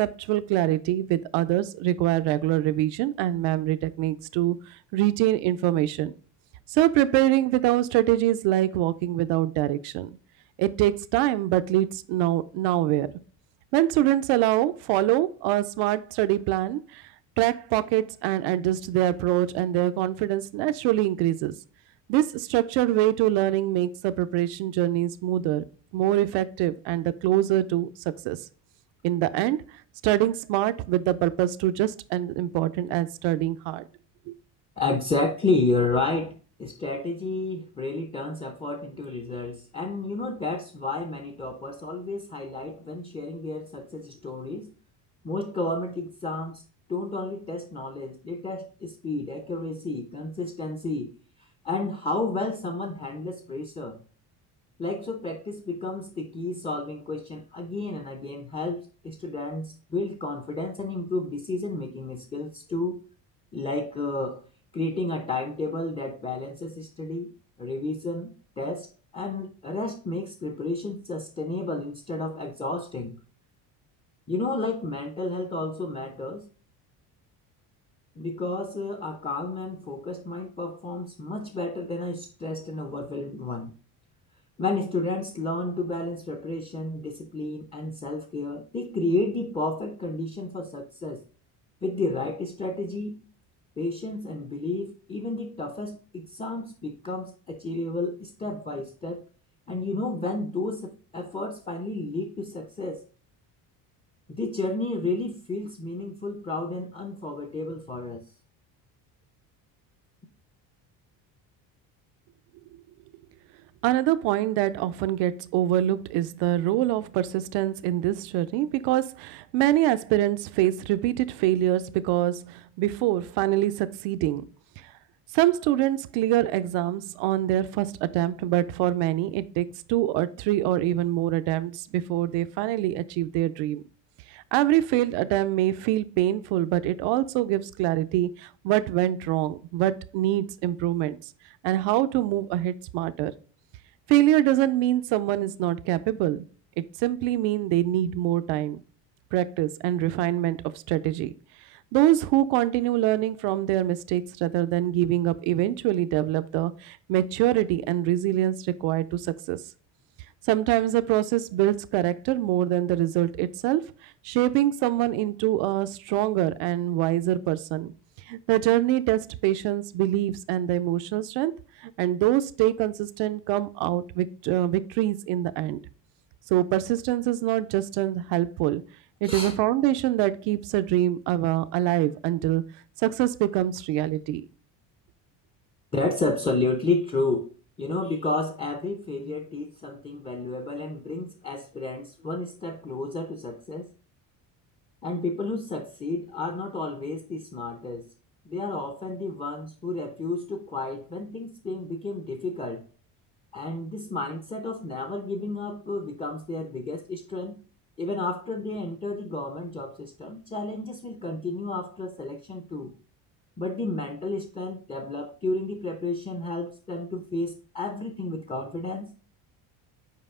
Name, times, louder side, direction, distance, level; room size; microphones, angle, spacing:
voice 1, 0.0-6.1 6.7-10.1 10.6-13.1 13.7-17.0 17.4-21.5 22.1-25.6 25.9-27.9 28.2-28.4 29.0-29.6 30.0-33.8 34.3-34.4 113.8-124.4 125.3-133.8 134.3-141.2 141.6-143.3 144.1-146.4 146.8-148.8 149.3-151.3 151.9-159.6 160.4-167.9 168.3-171.5 171.8-175.8 176.5-178.8 179.2-182.6 183.0-184.4, right 14 dB, 75° right, 0.5 m, -24 dB
voice 2, 34.8-44.7 45.2-46.6 46.9-51.1 51.4-54.0 54.8-63.0 63.5-64.4 64.7-67.3 67.6-68.3 68.6-68.9 69.1-73.2 74.3-76.5 78.2-83.7 84.6-91.2 91.8-93.2 93.8-99.2 99.7-103.0 104.3-108.2 179.2-179.6 185.9-187.4 187.8-193.9 195.0-198.1 198.4-202.8 203.5-207.6 208.0-212.9 213.6-219.1, left 2 dB, 15° left, 0.5 m, -31 dB
5.5 x 4.7 x 3.6 m
cardioid pair, 125°, 42 cm